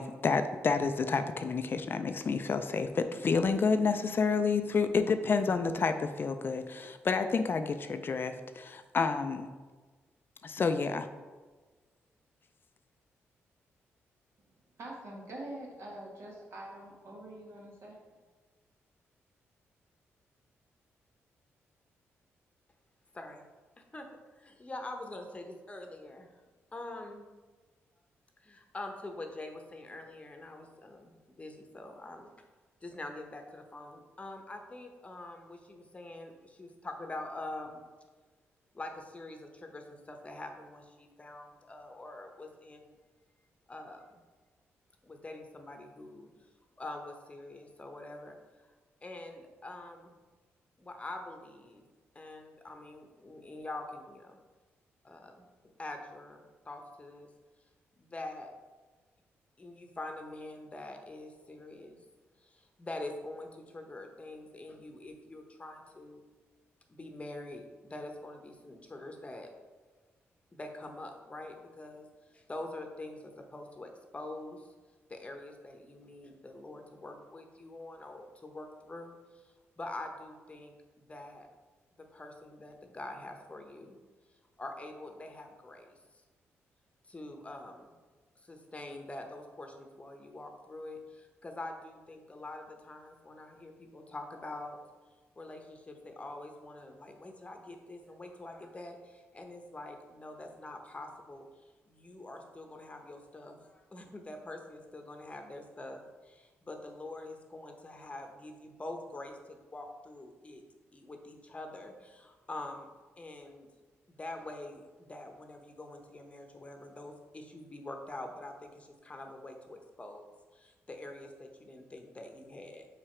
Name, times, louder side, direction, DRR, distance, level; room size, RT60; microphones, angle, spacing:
voice 1, 0.0-9.5 10.4-11.1, left 4 dB, 45° left, 9 dB, 0.4 m, -29 dB
voice 2, 14.8-18.0, right 1 dB, 65° right, -3 dB, 1.8 m, -45 dB
voice 3, 23.8-24.1 24.3-26.4 26.7-27.2 28.4-32.3 32.8-37.8 38.7-43.0 43.7-44.2 45.0-46.5 46.8-48.7 49.0-50.1 50.8-51.9 52.1-54.4 55.0-57.3 58.0-58.5 59.6-62.0 62.4-66.2 66.9-69.5 70.5-74.7 75.1-81.5 82.0-84.0 84.6-86.2 87.1-87.9 88.4-94.8 95.4-110.6 110.9-112.9 113.2-113.7 114.1-120.3 120.5-122.9, left 2 dB, 25° left, 4 dB, 0.9 m, -45 dB
4.9 x 4.7 x 4.4 m, 1.3 s
cardioid pair, 80°, 5 cm